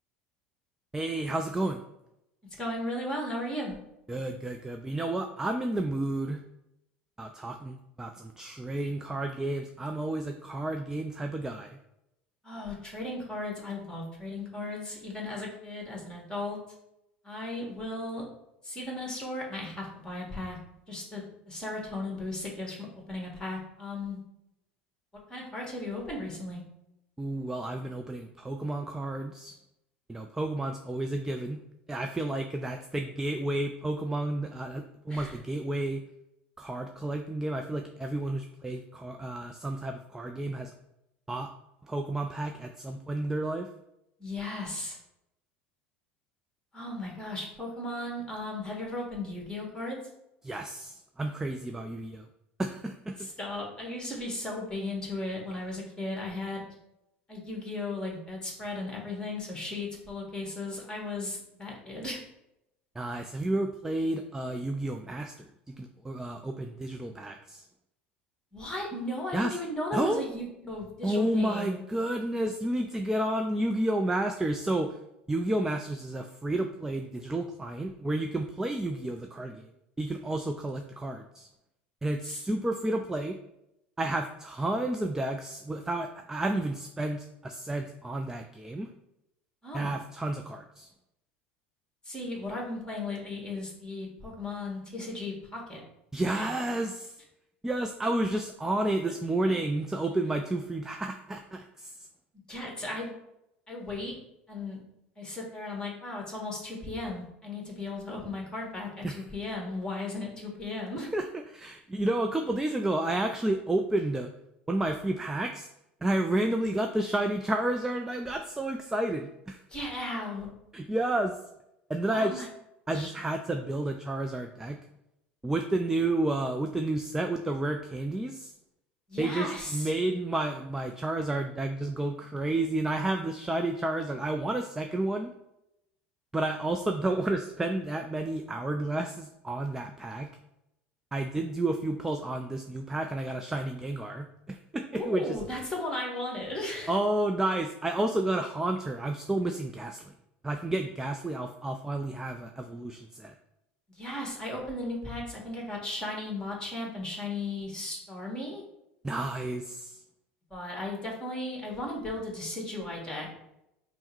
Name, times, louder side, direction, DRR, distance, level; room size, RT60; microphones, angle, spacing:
voice 1, 0.9-1.8 4.1-6.4 7.2-11.8 27.2-29.6 30.1-31.6 31.9-36.0 36.6-40.7 41.3-41.5 41.9-43.7 50.4-52.3 52.6-53.3 63.0-67.6 69.3-69.5 69.9-70.2 71.0-75.0 75.3-79.7 80.0-81.5 82.0-83.4 84.0-88.9 89.7-90.9 96.1-97.1 97.6-101.9 109.0-109.2 111.1-114.3 114.7-115.7 116.0-119.6 120.7-121.3 121.9-122.5 122.9-124.8 125.4-128.5 129.2-135.3 136.3-140.3 141.1-145.2 146.9-150.1 150.4-153.3 159.0-160.0, right 1 dB, 10° right, 5 dB, 0.3 m, -31 dB
voice 2, 2.6-3.7 12.4-16.6 17.2-18.2 18.6-20.6 20.9-24.2 25.3-26.6 35.1-35.4 44.2-45.0 46.7-50.0 53.2-56.6 57.3-62.2 68.5-71.8 82.2-82.4 89.6-89.9 92.0-95.8 96.3-96.5 102.5-103.1 103.7-104.1 104.5-104.8 105.2-111.1 119.7-120.5 122.1-122.5 122.9-123.1 129.1-129.9 144.9-146.9 153.9-158.6 160.5-163.3, left 2 dB, 10° left, -1 dB, 1.7 m, -36 dB
5.3 x 2.1 x 4.4 m, 0.86 s
figure-of-eight pair, 70°, 6 cm